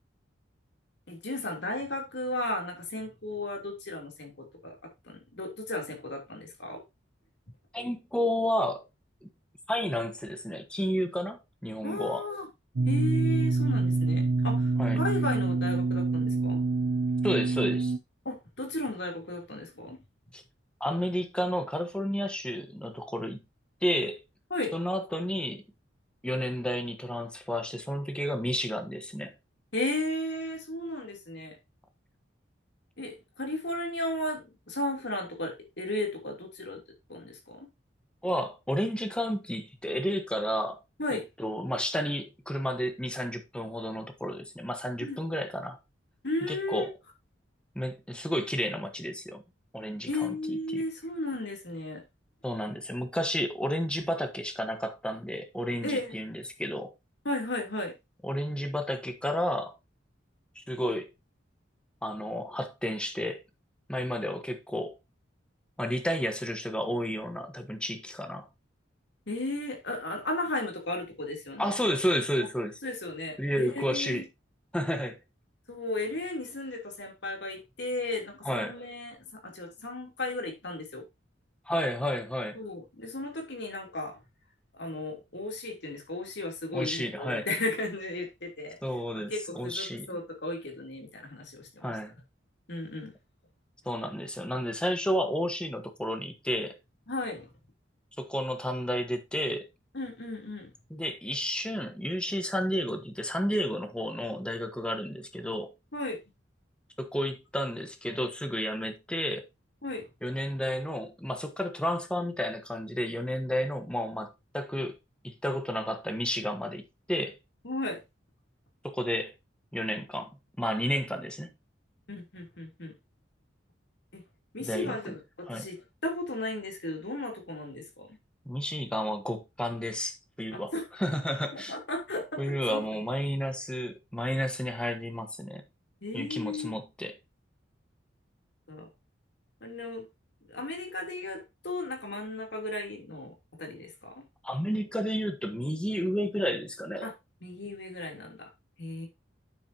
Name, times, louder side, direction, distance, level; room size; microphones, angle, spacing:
voice 1, 1.1-6.8 11.8-12.5 12.8-16.6 18.2-20.0 24.5-24.7 29.7-31.6 33.0-36.8 37.1-37.7 41.0-41.2 45.0-45.2 46.2-46.9 50.1-52.0 55.8-56.1 57.2-57.9 69.3-71.7 72.8-74.2 75.7-81.0 82.5-84.2 84.7-88.8 89.3-92.0 92.7-93.1 97.1-97.5 99.9-100.7 105.9-106.2 109.8-110.1 117.6-118.0 122.1-122.9 124.1-124.2 124.5-128.1 130.5-130.8 131.5-132.8 136.0-136.7 138.7-138.9 139.6-140.1 140.5-144.2 147.0-147.1 147.4-148.5 148.8-149.1, left 2 dB, 65° left, 3.2 m, -35 dB
voice 2, 7.7-8.8 9.2-9.3 9.7-12.2 14.8-15.0 17.2-17.9 20.3-20.4 20.8-23.4 23.8-24.2 24.7-25.6 26.2-29.3 38.2-40.8 41.1-45.8 46.5-46.9 47.7-49.4 49.7-50.8 52.4-56.9 58.2-59.8 60.5-61.1 62.0-63.4 63.9-64.9 65.8-68.5 71.6-72.8 73.4-74.2 74.7-75.2 78.4-78.8 81.7-82.6 86.7-87.5 88.8-90.1 91.8-92.1 93.8-96.8 98.2-99.7 100.9-105.8 107.0-109.5 110.2-114.9 115.2-117.4 118.8-119.3 119.7-121.5 124.6-125.1 125.5-125.7 128.4-130.7 131.0-131.8 132.4-135.6 136.1-137.2 144.4-147.1, equal, 5° left, 1.2 m, -31 dB
Dist Chr B Mid-G, 12.8-18.0, right 3 dB, 80° right, 0.6 m, -26 dB
9.1 x 7.3 x 2.8 m
head